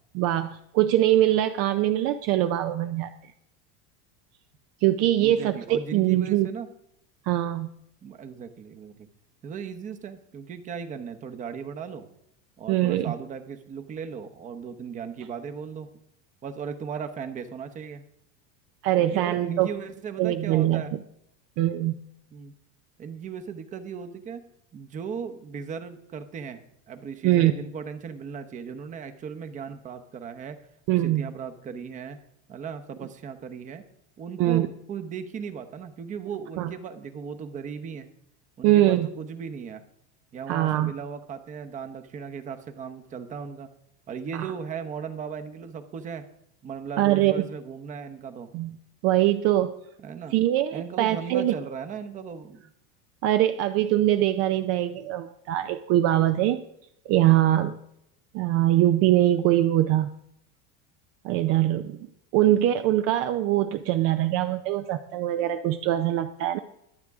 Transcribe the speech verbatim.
वाह! कुछ नहीं मिल रहा है, काम नहीं मिल रहा है, चलो बाबा बन जाते हैं। क्योंकि ये एग्जैक्टली, सबसे और जिनकी वजह ईज़ी। से ना, हाँ। एग्जैक्टली एग्जैक्टली, तो इजीएस्ट है, क्योंकि क्या ही करना है, थोड़ी दाढ़ी बढ़ा लो और थोड़ा हुँ। साधु टाइप के लुक ले लो और दो तीन ज्ञान की बातें बोल दो बस, और एक तुम्हारा फैन बेस होना चाहिए। अरे इनकी फैन तो इनकी वजह से पता है एक क्या बन होता है? जाते हैं। हुँ। हम्म, इनकी वजह से दिक्कत ये होती है कि जो डिजर्व करते हैं अप्रिसिएशन, या हुँ। जिनको अटेंशन मिलना चाहिए, जिन्होंने एक्चुअल में ज्ञान प्राप्त करा है, हुँ। सिद्धियां प्राप्त करी हैं, है ना, तपस्या करी है, उनको हुँ। कोई देख ही नहीं पाता ना, क्योंकि वो हाँ। उनके पास देखो, वो तो गरीब ही हैं, उनके पास तो हुँ। कुछ भी नहीं है, या वहां से हाँ। मिला हुआ खाते हैं, दान दक्षिणा के हिसाब से काम चलता है उनका। और ये जो हाँ। है मॉडर्न बाबा, इनके लिए तो सब कुछ है, मतलब रोल्स अरे रॉयस में घूमना है इनका तो, वही तो। है ना, ये इनका तो धंधा पैसे। चल रहा है ना इनका तो। अरे अभी तुमने देखा नहीं था, एक था, एक कोई बाबा थे यहाँ, आ, यूपी में ही कोई वो था इधर, उनके उनका वो तो चल रहा था, क्या बोलते हैं वो, सत्संग वगैरह कुछ तो ऐसा लगता है ना।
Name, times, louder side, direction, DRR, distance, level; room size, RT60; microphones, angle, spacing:
voice 1, 0.1-3.1 4.8-6.5 7.3-7.7 12.7-13.1 18.8-19.7 20.2-21.0 21.6-22.0 27.2-27.5 30.9-31.3 34.4-34.7 36.6-36.7 38.6-39.1 40.5-40.9 44.3-44.5 47.0-47.5 48.5-48.8 49.0-49.7 50.3-51.5 53.2-56.6 57.1-57.7 58.3-60.1 61.2-62.1 62.3-66.6, right 13 dB, 45° right, 9 dB, 0.6 m, -22 dB
voice 2, 5.2-6.7 8.0-9.1 9.4-12.1 12.6-15.9 16.4-18.0 19.0-20.9 22.3-22.5 23.0-24.4 24.7-30.6 31.0-32.2 32.5-33.9 34.2-38.1 38.6-39.8 40.3-43.7 44.1-46.2 46.6-48.5 50.0-50.4 50.7-52.6 62.4-62.7, right 6 dB, 20° right, 8 dB, 0.9 m, -37 dB
22.0 x 8.1 x 3.6 m, 0.76 s
supercardioid pair, 160°, 34 cm